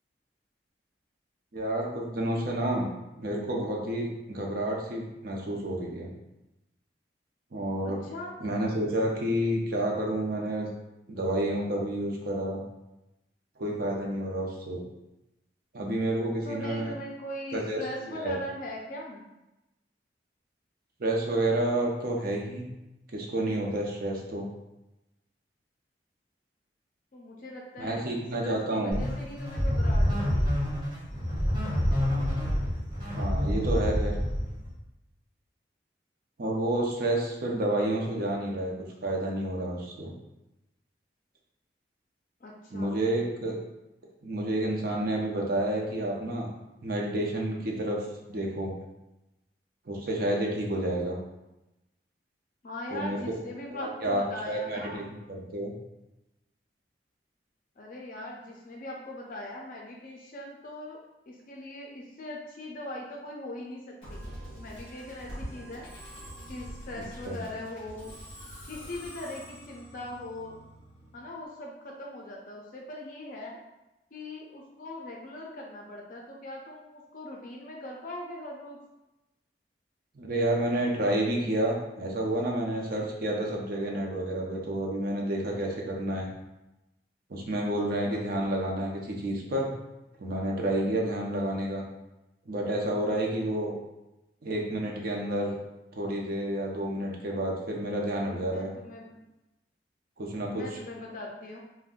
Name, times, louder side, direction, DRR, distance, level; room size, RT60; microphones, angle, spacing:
voice 1, 1.5-2.9 3.2-6.1 7.5-8.0 8.4-10.7 11.1-12.6 13.6-14.8 15.7-16.9 17.5-17.8 18.1-18.4 21.0-22.7 23.1-24.4 27.8-29.0 33.1-34.1 36.4-38.7 39.0-40.1 42.7-43.6 44.2-46.5 46.8-48.0 48.3-48.7 49.9-51.2 52.9-53.2 53.7-55.7 67.3-67.4 80.2-86.3 87.3-89.7 90.2-91.8 92.5-93.7 94.4-95.5 95.9-98.7 100.2-100.6, right 1 dB, 55° right, -1 dB, 0.6 m, -30 dB
voice 2, 7.8-8.3 16.4-19.3 27.1-30.8 42.4-43.0 52.6-55.0 57.8-61.0 61.3-64.3 64.6-65.9 66.5-68.2 68.7-70.6 71.1-73.6 74.1-78.8 88.0-88.3 98.2-99.2 100.5-101.6, left 1 dB, 50° left, -1 dB, 0.4 m, -40 dB
sound 1, 28.9-34.7, equal, 25° right, 1.0 m, -27 dB
Musical instrument, 64.0-71.3, equal, 30° left, 1.0 m, -45 dB
2.5 x 2.2 x 3.6 m, 0.96 s
head